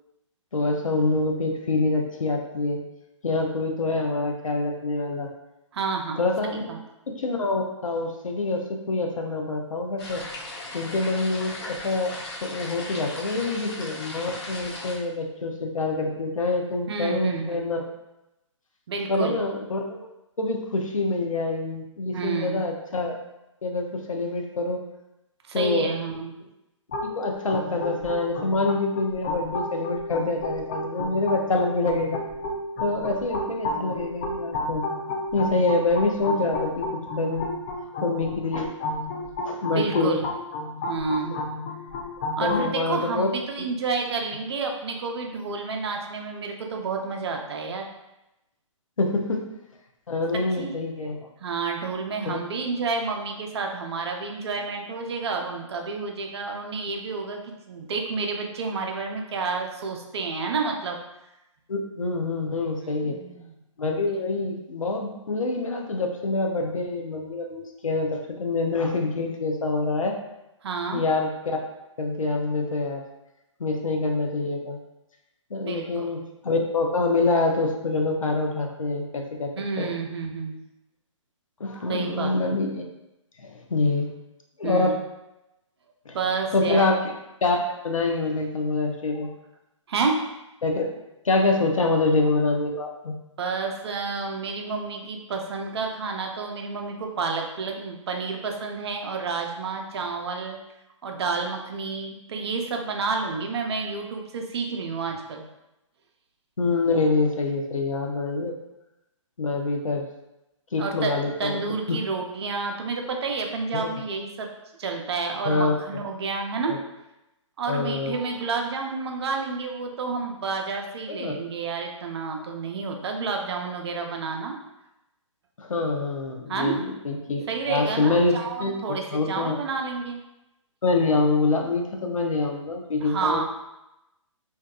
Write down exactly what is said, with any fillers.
तो ऐसा उन लोगों को भी एक फीलिंग अच्छी आती है कि हाँ कोई तो है हमारा ख्याल रखने वाला। हाँ हाँ, थोड़ा सा सही बात। कुछ ना होता हो उससे, ठीक है, उससे कोई असर ना पड़ता हो, बट उनके मन में ऐसा हो, हो तो जाता है ना कभी किसी को। माँ तो उनके बच्चों से प्यार करती है, चाहे तुम हम्म करो हम्म। या ना करो बिल्कुल। ना, थोड़ा सा को भी खुशी मिल जाएगी। ये चीज हम्म। ज्यादा अच्छा है कि अगर कुछ सेलिब्रेट करो तो सही है, हाँ। किसी को अच्छा लगता है। जैसे हाँ, जैसे मान लीजिए कोई मेरा बर्थडे सेलिब्रेट कर दे अचानक से, मेरे को अच्छा लगने लगेगा, तो ऐसे ही लगता है कि अच्छा लगेगा इस बार तो। नहीं सही है, मैं भी सोच रहा था कि कुछ करूं मम्मी के लिए, बाकी बिल्कुल। हाँ। और फिर चलो देखो, बात हम बहुत। भी तो इंजॉय कर लेंगे, अपने को भी ढोल में नाचने में मेरे को तो बहुत मजा आता है यार। हाँ नहीं नहीं सच्ची। सही है। हाँ, ढोल में हाँ हम भी इंजॉय, मम्मी के साथ हमारा भी इंजॉयमेंट हो जाएगा और उनका भी हो जाएगा, और उन्हें ये भी होगा कि देख मेरे बच्चे हमारे बारे में क्या सोचते हैं, है ना, मतलब। हम्म हम्म हम्म, नहीं सही है। हम्म, मैं भी वही बहुत, मतलब कि मेरा तो जब से मेरा बर्थडे मम्मी का मिस किया था, तब से तो मेरे अंदर ऐसे गिल्ट जैसा हो रहा है कि हाँ। यार क्या कर दिया हमने, तो यार मिस नहीं करना चाहिए था। बिल्कुल। लेकिन अभी मौका मिला है तो उसको चलो फायदा उठाते हैं, कैसे क्या करते हैं। हम्म हम्म हम्म। सही हम्म, बात मैं है। भी जी। और हम्म। बस तो फिर यार। आप क्या बनाएंगे मतलब कल मदर्स डे पे? हैं। क्या क्या क्या क्या सोचा है मदर्स डे पे बनाने को आपने? बस अ, मेरी मम्मी की पसंद का खाना तो, मेरी मम्मी को पालक पल- पनीर पसंद है, और राजमा चावल और दाल मखनी, तो ये सब बना लूंगी मैं मैं यूट्यूब से सीख रही हूँ आजकल। हम्म, नहीं नहीं सही है सही है, आप बनाइए, मैं भी इधर और केक त, मंगा लेता हूँ। तंदूर की रोटियां, तुम्हें तो पता ही है पंजाब में यही सब चलता है, और हाँ मक्खन हो गया, है ना। और मीठे हाँ में गुलाब जामुन मंगा लेंगे, वो तो हम बाजार से ही ले हाँ लेंगे यार, इतना तो नहीं होता गुलाब जामुन वगैरह बनाना, हाँ हाँ, है जी ना। जी ठीक सही है, रहेगा आपसे ना, मैं चावल, ले थोड़े से चावल आऊंगा। बना लेंगे। मैं ले आऊंगा गुलाब मीठा, तो मैं ले आऊंगा, फीलिंग करो। हाँ।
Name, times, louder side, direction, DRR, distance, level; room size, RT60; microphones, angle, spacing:
voice 1, 0.5-2.8 3.2-5.3 6.2-6.7 7.1-10.2 10.7-12.1 12.4-17.8 19.1-20.1 20.4-23.1 23.6-24.8 25.5-25.9 27.0-32.2 32.8-34.8 35.3-37.5 38.0-38.7 39.5-40.2 42.4-43.3 49.0-49.4 50.1-51.3 52.2-52.4 61.7-63.2 63.8-70.2 70.9-71.6 72.0-73.0 73.6-74.8 75.5-79.5 79.8-79.9 81.6-82.8 83.4-84.1 84.6-85.0 86.1-86.2 86.5-87.0 87.4-89.3 90.6-90.8 91.2-93.1 106.6-108.6 109.4-110.1 110.7-112.0 113.7-113.9 115.4-115.8 116.7-116.8 117.7-118.4 121.1-121.3 125.6-128.8 129.1-129.6 130.8-133.4, left 3 dB, 90° left, 2 dB, 0.5 m, -26 dB
voice 2, 5.7-6.3 6.7-6.8 16.9-17.7 18.9-19.4 22.1-22.6 25.4-26.3 39.7-40.2 40.9-41.4 42.4-47.9 50.3-50.7 51.4-61.0 63.0-63.5 70.6-71.0 75.7-76.0 79.6-80.6 81.9-82.3 84.6-84.9 86.1-86.9 89.9-90.2 93.4-100.6 101.0-105.4 110.8-114.5 114.8-116.8 117.6-124.5 126.5-126.8 127.5-130.2 133.0-133.4, right 4 dB, 55° right, 2 dB, 0.4 m, -30 dB
sound 1, 10.0-15.0, left 2 dB, 50° left, 0.7 m, -37 dB
sound 2, 26.9-42.7, left 2 dB, 25° left, 0.3 m, -32 dB
2.7 x 2.2 x 2.3 m, 0.93 s
figure-of-eight pair, 135°, 17 cm